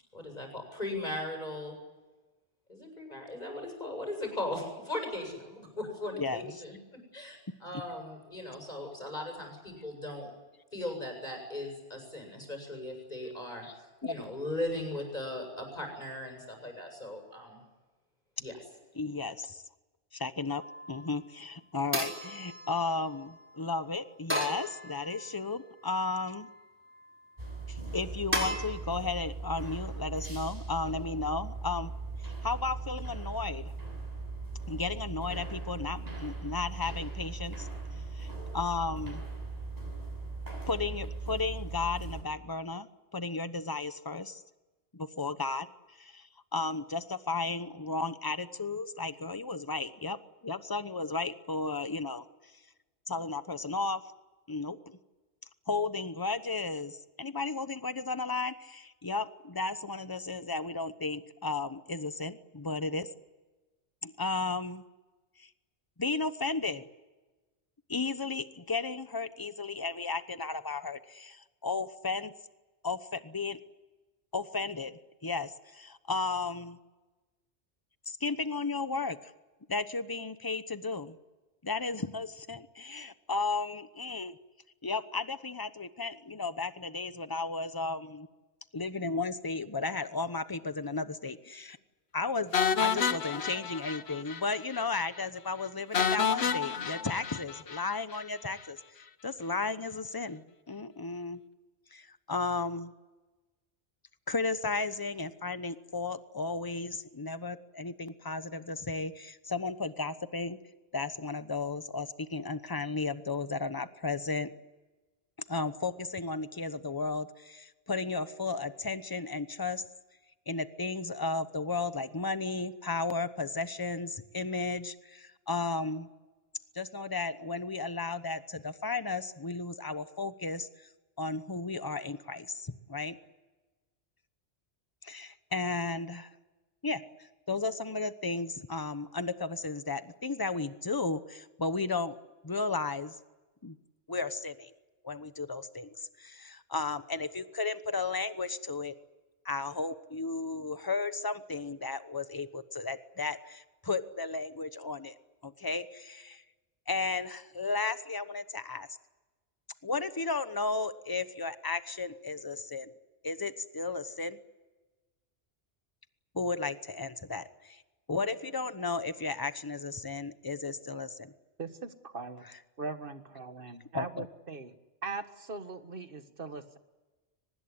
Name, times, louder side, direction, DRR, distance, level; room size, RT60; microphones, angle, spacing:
voice 1, 0.1-1.8 2.7-10.3 10.7-13.6 14.0-17.6 18.4-18.6, left 1 dB, 40° left, 3 dB, 8.1 m, -38 dB
voice 2, 6.2-6.5 13.6-13.7 14.0-14.1 19.0-19.6 20.1-26.5 27.7-31.9 32.2-33.7 34.7-37.7 38.1-39.2 40.7-42.9 43.1-44.4 44.9-45.7 46.0-50.2 50.4-52.3 53.1-54.0 54.5-54.8 55.7-63.1 64.0-64.8 65.4-65.5 66.0-66.9 67.9-72.3 72.8-73.6 74.3-74.9 75.2-76.8 78.1-79.3 79.7-81.2 81.6-84.4 84.8-88.3 88.7-91.8 92.1-98.8 99.2-101.4 101.9-102.9 104.3-110.6 110.9-114.5 115.5-119.8 120.5-126.1 126.7-130.7 131.2-133.2 135.0-136.3 136.8-137.0 137.5-142.2 142.4-143.2 143.6-143.8 144.1-144.7 145.0-145.9 146.2-148.9 149.4-155.1 155.4-156.4 156.9-158.9 159.8-162.9 163.2-164.4 166.3-167.8 168.1-171.3 172.4-172.5 173.9-174.3, left 3 dB, 20° left, 12 dB, 1.0 m, -34 dB
sound 1, 20.6-21.1 21.9-23.3 24.3-25.4 25.9-26.6 28.3-28.5, equal, 10° right, 5.0 m, -35 dB
sound 2, 27.4-42.2, right 3 dB, 35° right, 7.2 m, -39 dB
sound 3, 92.5-94.4 94.7-94.8 95.2-95.3 95.9-98.2, left 7 dB, 70° left, 1.3 m, -30 dB
voice 3, 171.6-172.4 172.8-174.7 175.0-176.8, right 4 dB, 55° right, 9 dB, 1.7 m, -40 dB
24.0 x 20.5 x 9.9 m, 1.2 s
omnidirectional pair, 1.1 m